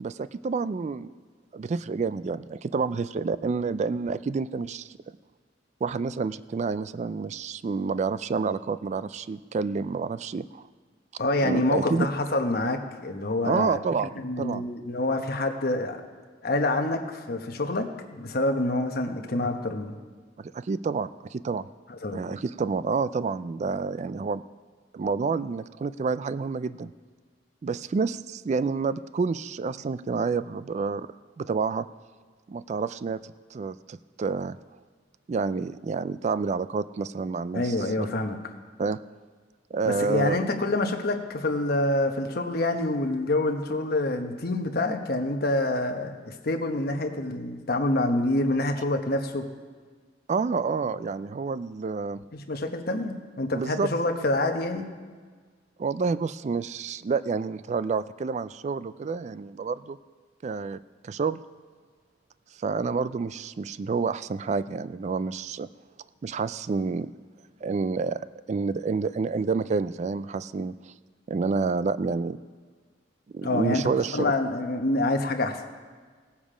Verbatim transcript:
بس اكيد طبعا بتفرق جامد، يعني اكيد طبعا بتفرق، لان لان اكيد انت مش واحد مثلا مش اجتماعي، مثلا مش ما بيعرفش يعمل علاقات، ما بيعرفش يتكلم، ما بيعرفش. اه يعني الموقف ده اكيد. حصل معاك، اللي هو اه فكرة طبعا ان طبعا. إن هو في حد قال عنك في في شغلك بسبب ان هو مثلا اجتماعي اكتر منه. أك- اكيد طبعا اكيد طبعا. يعني حصلت. اكيد طبعا اه طبعا، ده يعني هو موضوع انك تكون اجتماعي ده حاجه مهمه جدا. بس في ناس يعني ما بتكونش اصلا اجتماعيه ب- ب- بطبعها، ما تعرفش انها تت... تت... يعني يعني تعمل علاقات مثلا مع ايوه الناس. ايوه فاهمك. فاهم. بس يعني انت آه. كل مشاكلك في ال- في الشغل يعني، والجو الشغل التيم بتاعك يعني، انت ستيبل من ناحية التعامل مع المدير، من ناحية شغلك نفسه؟ اه اه يعني هو ال... مفيش مشاكل تانية؟ انت بتحب بالظبط. شغلك في العادي يعني؟ والله بص، مش لا يعني انت لو هتتكلم عن الشغل وكده، يعني يبقى برضه ك... كشغل، فانا برضه مش مش اللي هو احسن حاجه، يعني اللي هو مش مش حاسس ان ان ان ان, إن, إن ده مكاني، فاهم، حاسس ان ان انا لا يعني اه يعني مش انت هو ده بتختار الشغل. مع عايز حاجة احسن.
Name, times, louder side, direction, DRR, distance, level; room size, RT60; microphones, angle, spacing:
voice 1, 0.0-1.1 1.5-4.9 5.8-10.6 11.4-12.1 13.4-14.1 14.4-14.7 20.5-21.7 22.1-24.4 24.9-26.9 27.6-31.1 31.4-31.9 32.5-33.2 33.5-34.6 35.3-38.1 38.8-39.0 39.7-40.4 50.3-52.2 53.5-53.9 55.8-60.0 60.4-60.8 61.0-61.4 62.6-65.7 66.2-67.1 67.6-70.8 71.3-72.4 73.3-74.3, right 4 dB, 40° right, 15 dB, 0.3 m, -29 dB
voice 2, 11.2-13.8 14.2-16.0 16.4-20.0 21.9-22.2 37.5-38.4 39.9-49.5 52.3-54.9 73.4-73.8 74.1-75.6, left 2 dB, 55° left, 4 dB, 1.0 m, -27 dB
17.5 x 7.3 x 5.0 m, 1.5 s
head